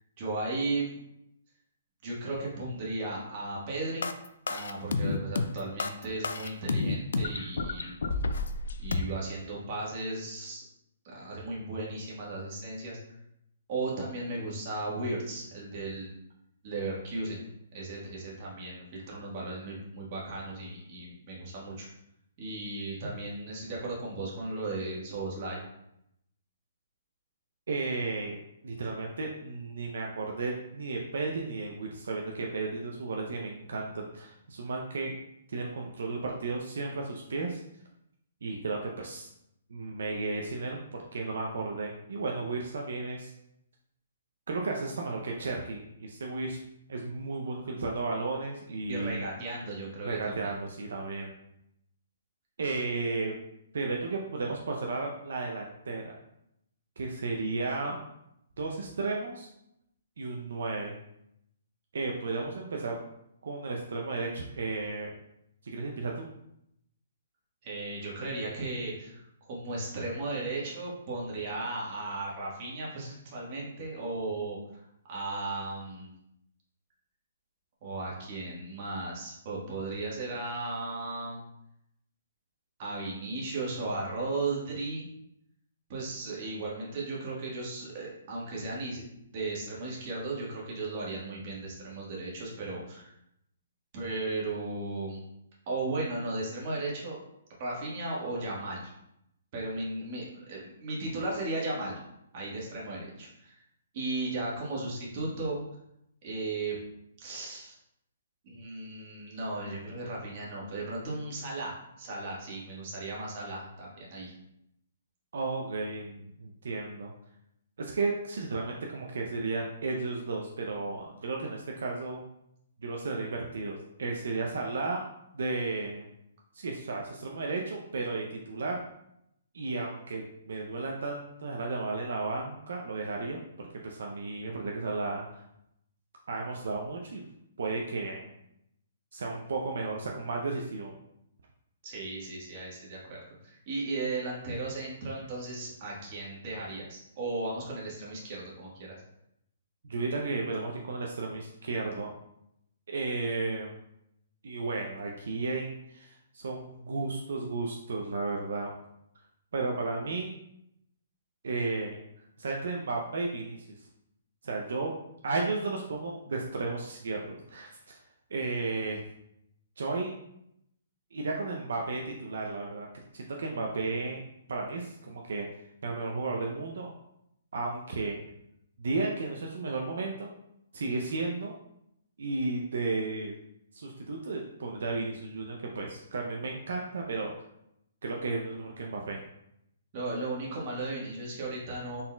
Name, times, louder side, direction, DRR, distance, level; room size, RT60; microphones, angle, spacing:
voice 1, 0.2-0.9 2.0-4.1 4.5-8.0 8.8-10.6 11.0-13.0 13.7-16.1 16.6-17.4 17.7-21.9 22.4-25.6 48.9-50.5 67.6-74.6 75.1-76.1 77.8-81.4 82.8-85.1 85.9-89.0 89.3-93.1 93.9-95.2 95.7-97.2 97.6-98.9 99.5-102.0 102.3-103.6 103.9-105.6 106.2-106.8 107.2-107.8 108.4-114.3 141.8-149.0 189.9-192.0, right 2 dB, 40° right, -4 dB, 1.3 m, -36 dB
sound 1, 4.0-9.0, left 3 dB, 85° left, 0.3 m, -30 dB
voice 2, 27.7-28.4 28.6-35.2 35.5-37.6 38.4-39.3 39.7-40.8 41.1-43.3 44.5-46.6 46.9-49.2 50.1-51.3 52.6-53.3 53.7-56.1 57.0-58.0 58.6-59.5 60.2-60.9 61.9-63.0 63.4-65.2 65.6-66.3 115.3-117.1 117.8-122.2 122.8-125.0 125.3-126.1 126.5-128.8 129.5-133.4 133.8-135.4 136.3-137.2 137.6-138.3 139.1-140.9 149.8-152.1 152.9-153.8 154.4-158.7 159.5-160.3 161.4-162.0 162.4-163.8 164.4-165.0 165.2-168.0 168.3-169.0 169.8-170.1 171.1-172.9 173.1-174.2 174.5-175.5 175.8-176.9 177.5-178.2 178.8-180.3 180.7-181.6 182.2-183.3 183.7-187.3 188.0-189.2, right 3 dB, 75° right, 0 dB, 0.5 m, -33 dB
4.0 x 3.9 x 2.3 m, 0.79 s
hypercardioid pair, 155°, 0 cm